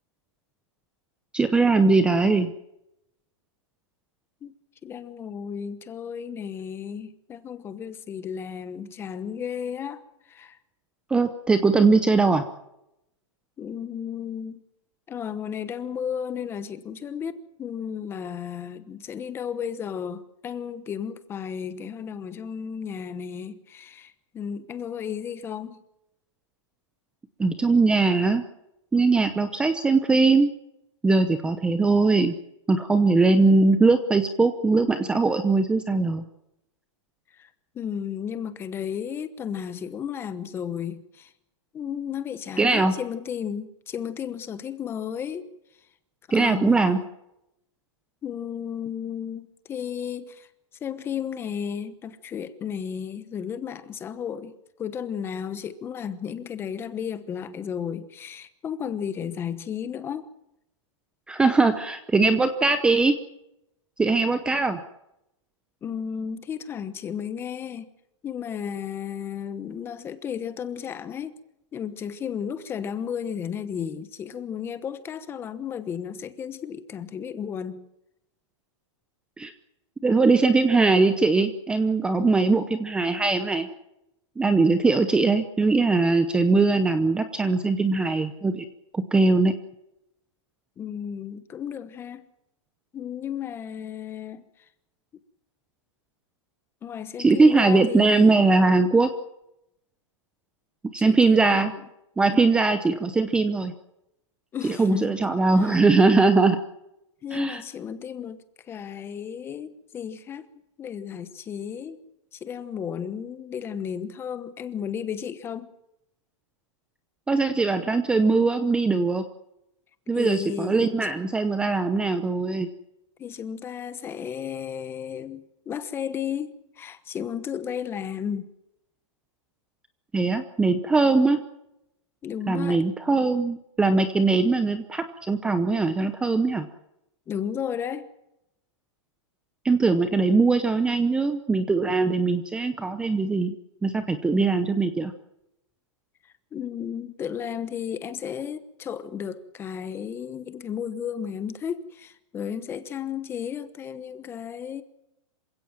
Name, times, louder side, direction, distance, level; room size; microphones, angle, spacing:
voice 1, 1.3-2.5 11.1-12.4 27.4-28.4 28.9-30.5 31.0-32.3 32.7-36.2 42.6-42.9 46.3-47.0 61.3-63.2 64.0-64.8 79.4-79.5 80.0-83.7 84.4-88.7 88.9-89.5 97.2-99.1 100.9-101.7 102.2-103.7 104.6-106.6 107.3-107.6 117.3-119.2 120.1-122.7 130.1-131.4 132.5-136.7 139.6-143.5 143.8-145.1, right 3 dB, 5° right, 0.8 m, -21 dB
voice 2, 4.8-10.0 10.3-10.6 13.6-14.6 15.1-25.8 37.3-37.5 37.7-41.3 41.7-45.5 46.3-47.0 48.2-50.5 50.8-54.5 54.8-60.3 65.8-67.9 68.2-71.4 71.7-77.9 90.8-92.3 92.9-94.4 96.8-98.4 101.0-101.9 102.3-102.4 104.5-105.1 105.6-105.8 107.2-110.5 110.8-112.0 112.3-115.7 120.1-121.1 123.2-128.5 132.2-132.8 137.3-138.1 146.5-154.8, left 8 dB, 15° left, 1.1 m, -33 dB
27.0 x 16.5 x 7.4 m
hypercardioid pair, 160°, 17 cm